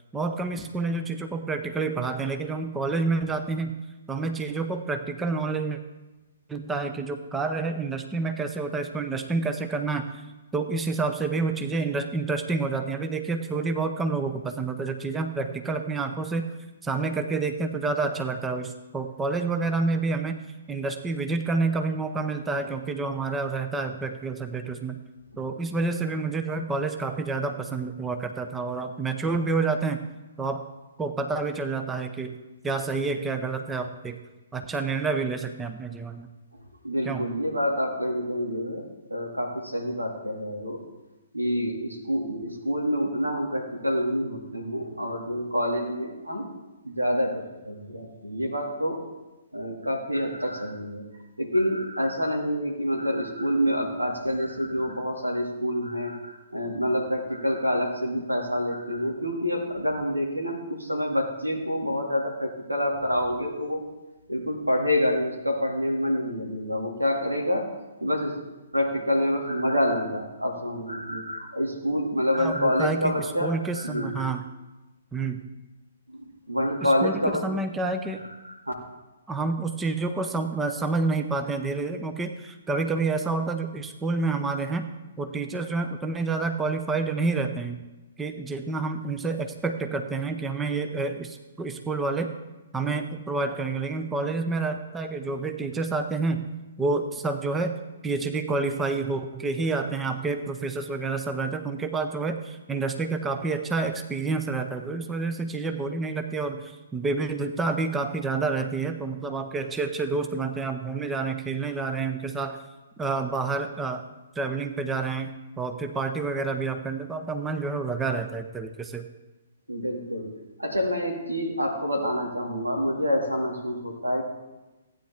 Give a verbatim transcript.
बहुत कम स्कूल हैं जो चीज़ों को प्रैक्टिकली पढ़ाते हैं, लेकिन जब हम कॉलेज में जाते हैं तो हमें चीज़ों को प्रैक्टिकल नॉलेज मिलता है कि जो कार्य है इंडस्ट्री में कैसे होता है, इसको इंडस्ट्रिंग कैसे करना है। तो इस हिसाब से भी वो चीज़ें इंटरेस्टिंग हो जाती हैं। अभी देखिए थ्योरी बहुत कम लोगों को पसंद होता है, जब चीज़ें हम प्रैक्टिकल अपनी आंखों से सामने करके देखते हैं तो ज़्यादा अच्छा लगता है। इसको कॉलेज वगैरह में भी हमें इंडस्ट्री विजिट करने का भी मौका मिलता है, क्योंकि जो हमारा रहता है प्रैक्टिकल सब्जेक्ट उसमें। तो इस वजह से भी मुझे जो है कॉलेज काफ़ी ज़्यादा पसंद हुआ करता था। और आप मैच्योर भी हो जाते हैं तो आपको पता भी चल जाता है कि क्या सही है क्या गलत है, आप एक अच्छा निर्णय भी ले सकते हैं अपने जीवन में। क्यों? बिल्कुल, ये बात आपके बिल्कुल जो है अ, काफी सही बात कह रहे हो कि स्कूल स्कूल में उतना हम प्रैक्टिकल नहीं होते हैं और कॉलेज में हम ज़्यादा प्रैक्टिकल होते हैं। ये बात तो अ, काफी हद तक सही है। लेकिन ऐसा नहीं है कि मतलब स्कूल में अब आज के जैसे कि वो बहुत सारे स्कूल हैं अ, मतलब प्रैक्टिकल का अलग से भी पैसा लेते हैं, क्योंकि अब अगर हम देखें ना कुछ समय बच्चे को बहुत ज़्यादा प्रैक्टिकल आप कराओगे तो वो बिल्कुल पढ़ेगा नहीं, उसका पढ़ने में मन नहीं लगेगा। वो क्या करेगा कि बस प्रैक्टिकल में बस मजा लेगा। आप समझ लीजिए स्कूल मतलब हाँ, वही होता है कॉलेज का कि हो गया। स्कूल के समय, हाँ। हम्म। वही कॉलेज स्कूल का के हो समय क्या है कि हाँ हम उस चीज़ों को सम, समझ नहीं पाते हैं धीरे धीरे, क्योंकि कभी कभी ऐसा होता है जो स्कूल में हमारे हैं वो टीचर्स जो हैं उतने ज़्यादा क्वालिफाइड नहीं रहते हैं कि जितना हम उनसे एक्सपेक्ट करते हैं कि हमें ये अ, इस, स्कूल वाले हमें प्रोवाइड करेंगे। लेकिन कॉलेज में रहता है कि जो भी टीचर्स आते हैं वो सब जो है पीएचडी क्वालिफाई होके ही आते हैं। आपके प्रोफेसर्स वगैरह सब रहते हैं तो उनके पास जो है इंडस्ट्री का काफ़ी अच्छा एक्सपीरियंस रहता है, तो इस वजह से चीज़ें बोरिंग नहीं लगती और विविधता भी काफ़ी ज़्यादा रहती है। तो मतलब आपके अच्छे अच्छे दोस्त बनते हैं, आप घूमने जा रहे हैं, खेलने जा रहे हैं उनके साथ, अ, बाहर ट्रैवलिंग पे जा रहे हैं और फिर पार्टी वगैरह भी आप करते हैं, तो आपका मन जो है वो लगा रहता है एक तरीके से। बिल्कुल। अच्छा, मैं एक चीज़ आपको बताना चाहूँगा, मुझे ऐसा महसूस होता है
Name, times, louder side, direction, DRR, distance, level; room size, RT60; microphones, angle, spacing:
voice 1, 0.1-3.8 4.1-5.8 6.5-10.2 10.5-16.5 16.8-20.4 20.7-25.0 25.4-30.0 30.4-30.6 31.0-32.4 32.6-34.2 34.5-36.3 37.0-37.2 72.4-74.4 75.1-75.4 76.8-78.3 79.3-84.9 85.2-87.8 88.2-92.3 92.7-96.5 96.8-97.8 98.0-112.6 113.0-114.1 114.4-119.1, right 3 dB, 10° right, 7 dB, 0.6 m, -28 dB
voice 2, 36.8-38.8 39.1-40.8 41.3-46.5 46.8-49.0 49.5-51.0 51.4-63.8 64.3-67.7 68.0-68.4 68.7-74.3 76.1-77.4 78.4-78.6 119.7-120.3 120.6-124.2, equal, 85° right, 1 dB, 2.1 m, -27 dB
15.5 x 9.2 x 3.4 m, 1.1 s
figure-of-eight pair, 125°, 0 cm